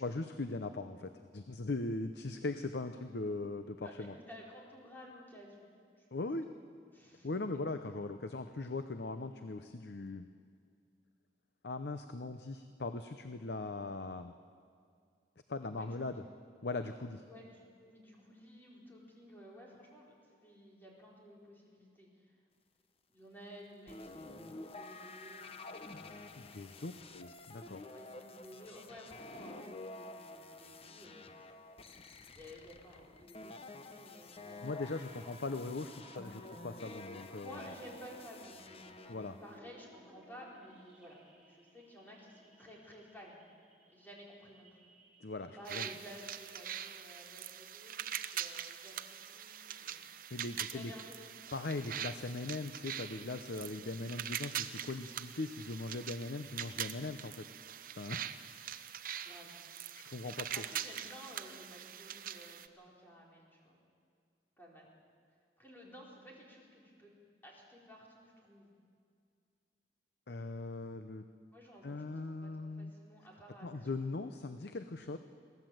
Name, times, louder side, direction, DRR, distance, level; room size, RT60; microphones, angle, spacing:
voice 1, 0.0-4.1 6.1-6.5 7.2-10.3 11.6-14.3 15.5-16.2 16.6-17.2 26.4-27.9 34.6-37.6 39.1-39.4 45.2-45.9 50.3-50.9 51.5-57.5 58.0-58.2 59.9-60.5 70.3-71.2 71.8-72.9 73.6-75.2, left 3 dB, 70° left, 9 dB, 0.7 m, -40 dB
voice 2, 3.7-5.7 6.0-6.7 6.9-7.4 8.7-8.8 15.6-16.2 17.3-20.1 20.4-22.4 23.1-27.1 27.9-31.5 32.3-35.6 37.4-43.4 43.8-44.8 45.6-50.0 50.5-51.3 59.2-59.6 60.5-63.8 64.6-64.9 65.6-67.1 67.4-68.7 71.5-74.0, equal, 10° left, -4 dB, 4.5 m, -54 dB
sound 1, 23.9-39.6, left 2 dB, 35° left, 0.9 m, -50 dB
sound 2, 34.5-46.4, right 1 dB, 5° right, 4.8 m, -61 dB
sound 3, 45.7-62.7, right 9 dB, 50° right, 0.7 m, -43 dB
22.0 x 16.5 x 7.8 m, 2.3 s
head